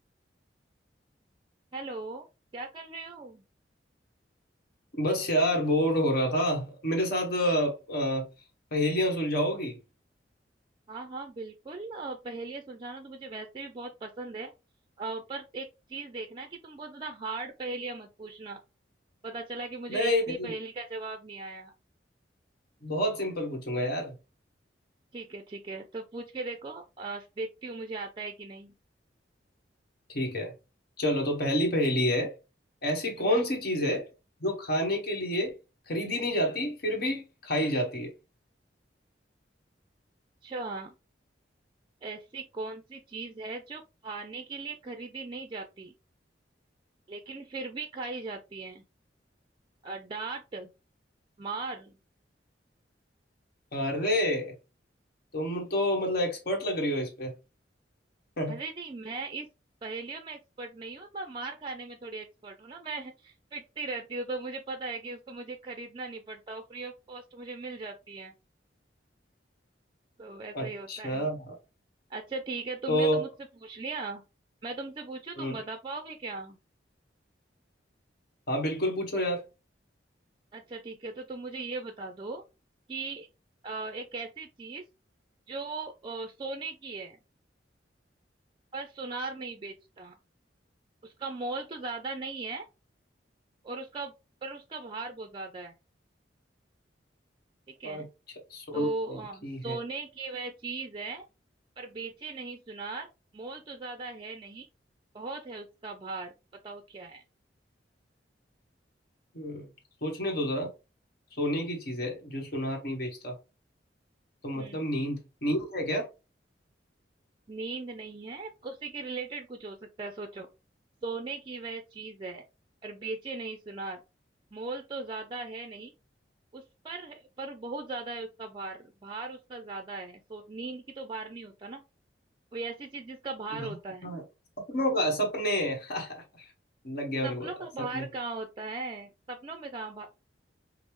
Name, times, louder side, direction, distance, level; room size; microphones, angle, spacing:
voice 1, 1.7-2.3 2.5-3.4 10.9-14.5 15.0-18.6 19.2-21.7 25.1-28.7 33.2-33.4 40.4-40.9 42.0-45.9 47.1-48.8 49.8-50.7 51.4-52.0 58.5-59.5 59.8-68.3 70.2-71.3 72.1-73.3 73.6-74.2 74.6-76.6 80.5-82.4 82.9-83.3 83.6-84.8 85.5-87.2 88.7-90.2 91.0-92.6 93.6-94.1 94.4-95.8 97.8-98.1 98.7-101.3 101.8-103.1 103.3-104.7 105.1-106.3 106.6-107.2 114.5-114.9 117.5-120.5 121.0-122.4 122.8-124.0 124.5-125.9 126.5-131.8 132.5-134.1 137.2-140.1, right 3 dB, 25° right, 0.4 m, -38 dB
voice 2, 4.9-8.3 8.7-9.8 19.9-20.5 22.8-24.1 30.1-30.5 31.0-32.3 32.8-34.1 34.4-35.5 35.9-38.1 53.7-54.5 55.3-57.3 58.4-58.6 70.5-71.6 72.9-73.2 75.4-75.6 78.5-79.4 97.8-98.1 98.5-99.8 109.3-109.7 110.0-110.7 111.4-113.4 114.4-116.1 133.6-133.7 134.0-134.2 134.7-136.5 136.8-137.5 137.8-138.1, equal, 55° left, 1.2 m, -29 dB
5.3 x 2.0 x 3.0 m
head